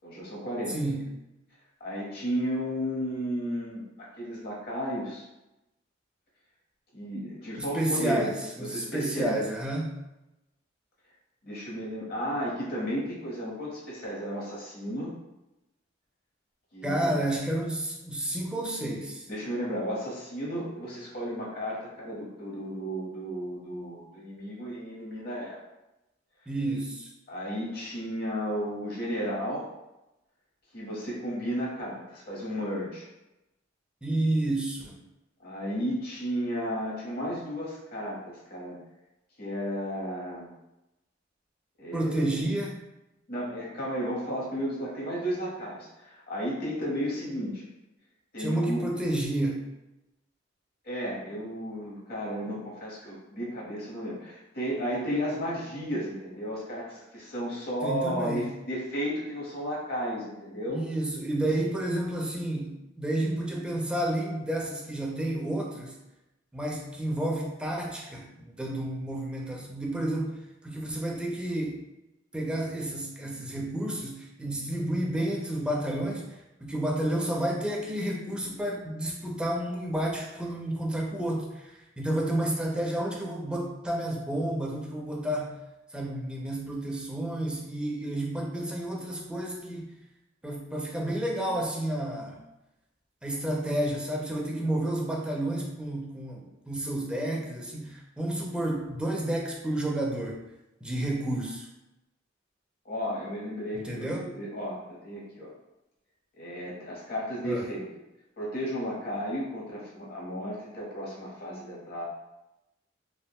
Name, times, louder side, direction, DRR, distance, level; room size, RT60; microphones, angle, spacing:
voice 1, 0.0-0.8 1.8-5.2 6.9-8.3 8.6-9.4 11.4-15.1 16.7-17.1 19.3-25.6 27.3-29.7 30.7-33.0 35.4-38.8 39.4-40.5 41.8-42.4 43.3-47.7 48.3-48.9 50.8-60.8 102.8-105.5 106.4-107.9 108.4-112.0, equal, 55° left, -4 dB, 0.8 m, -33 dB
voice 2, 0.7-1.1 7.6-9.9 16.8-19.3 26.5-27.1 34.0-35.0 41.9-42.8 48.4-49.6 57.8-58.5 60.7-65.9 66.5-70.4 70.6-71.8 72.3-76.2 76.6-85.6 85.9-89.9 90.4-92.4 93.2-100.4 100.8-101.7 103.7-104.3 107.4-107.7, right 1 dB, 5° right, -1 dB, 0.4 m, -30 dB
3.5 x 2.0 x 2.2 m, 0.94 s
head